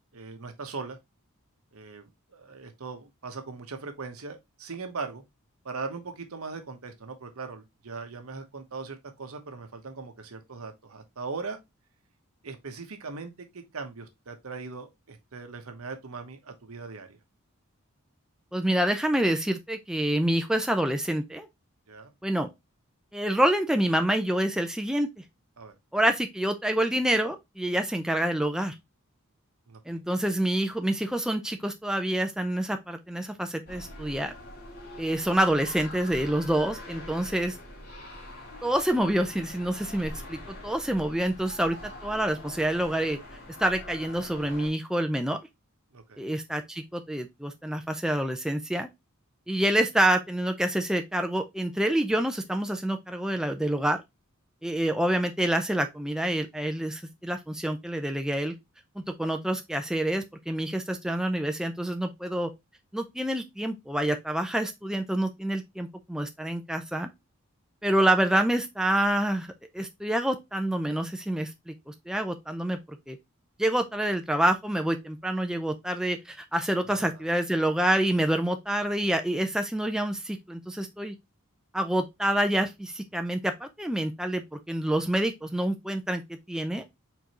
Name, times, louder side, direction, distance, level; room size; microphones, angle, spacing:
voice 1, 0.1-1.0 1.7-5.2 5.6-11.6 12.4-17.2 21.9-22.1 25.6-25.7 29.7-30.0 45.9-46.2 76.9-77.3, right 4 dB, 80° right, 1.0 m, -40 dB
voice 2, 18.5-21.5 22.2-22.5 23.1-25.1 25.9-28.7 29.9-34.3 35.0-37.6 38.6-41.8 42.0-43.2 43.6-45.4 46.2-48.9 49.5-54.0 54.6-58.5 59.0-62.5 62.9-67.1 67.8-72.8 73.1-73.2 73.6-81.1 81.7-86.2 86.5-86.8, right 1 dB, 5° right, 0.5 m, -27 dB
sound 1, 33.7-44.7, left 1 dB, 50° left, 2.2 m, -44 dB
4.6 x 3.9 x 2.9 m
head